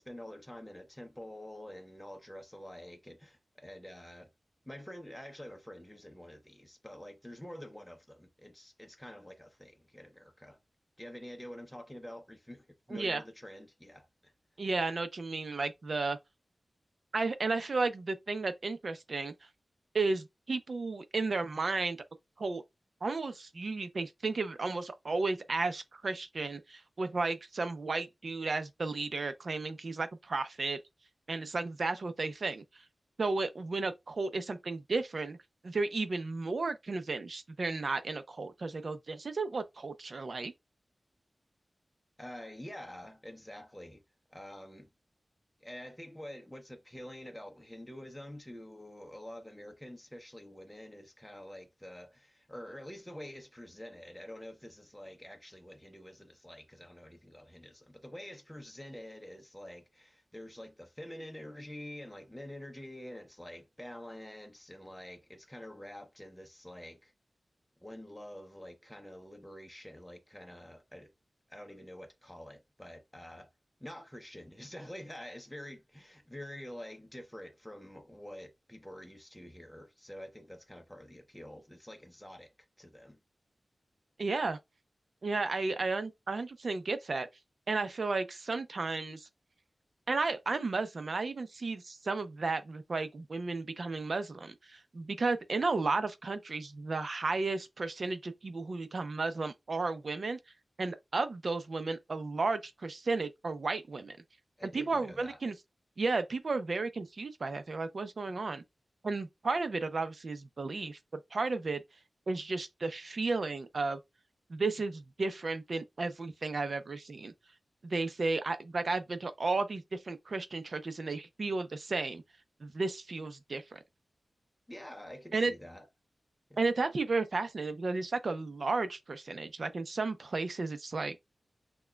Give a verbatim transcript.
spend all their time in a temple and all dress alike. And, and uh, my friend, I actually have a friend who's in one of these, but like there's more than one of them. It's it's kind of like a thing in America. Do you have any idea what I'm talking about? Are you familiar yeah. with the trend? Yeah. Yeah, I know what you mean. Like the, I and I feel like the thing that's interesting is people in their mind a cult almost usually they think of it almost always as Christian with like some white dude as the leader claiming he's like a prophet and it's like that's what they think. So it, when a cult is something different, they're even more convinced they're not in a cult because they go, this isn't what cults are like. Uh, yeah, exactly. Um, and I think what what's appealing about Hinduism to a lot of Americans, especially women, is kind of like the, or, or at least the way it's presented. I don't know if this is like actually what Hinduism is like because I don't know anything about Hinduism, but the way it's presented is like there's like the feminine energy and like men energy, and it's like balanced and like it's kind of wrapped in this like one love, like kind of liberation, like kind of. I don't even know what to call it, but uh, not Christian. It's definitely that. It's very, very like different from what people are used to here. So I think that's kind of part of the appeal. It's like exotic to them. Yeah, yeah, I I un- one hundred percent get that, and I feel like sometimes, and I I'm Muslim, and I even see some of that with like women becoming Muslim, because in a lot of countries, the highest percentage of people who become Muslim are women. And of those women, a large percentage are white women. I And people didn't are know really that. conf yeah, people are very confused by that. They're like, what's going on? And part of it is obviously is belief, but part of it is just the feeling of this is different than everything I've ever seen. They say, I like I've been to all these different Christian churches and they feel the same. This feels different. Yeah, I can And see it that. And it's actually very fascinating because it's like a large percentage. Like in some places, it's like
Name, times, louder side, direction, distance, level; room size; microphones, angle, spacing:
voice 1, 0.0-4.3 4.6-10.6 11.0-14.3 42.2-44.0 44.3-44.9 45.6-67.1 67.8-71.1 71.5-73.5 73.8-82.5 82.8-83.2 104.6-105.4 124.7-125.9 126.5-126.6, left 1 dB, 5° left, 0.6 m, -47 dB
voice 2, 12.9-13.2 14.6-16.2 17.1-19.3 19.9-22.0 22.4-22.6 23.0-30.8 31.3-32.8 33.2-35.4 35.6-40.5 84.2-84.6 85.2-87.3 87.7-89.3 90.1-100.4 100.8-104.2 104.7-105.5 106.0-108.6 109.0-111.0 111.3-111.8 112.3-114.0 114.5-117.3 117.8-122.2 122.6-123.8 125.3-125.5 126.6-131.1, right 3 dB, 60° right, 0.6 m, -33 dB
6.0 x 2.2 x 2.2 m
wide cardioid pair, 90°, 0 cm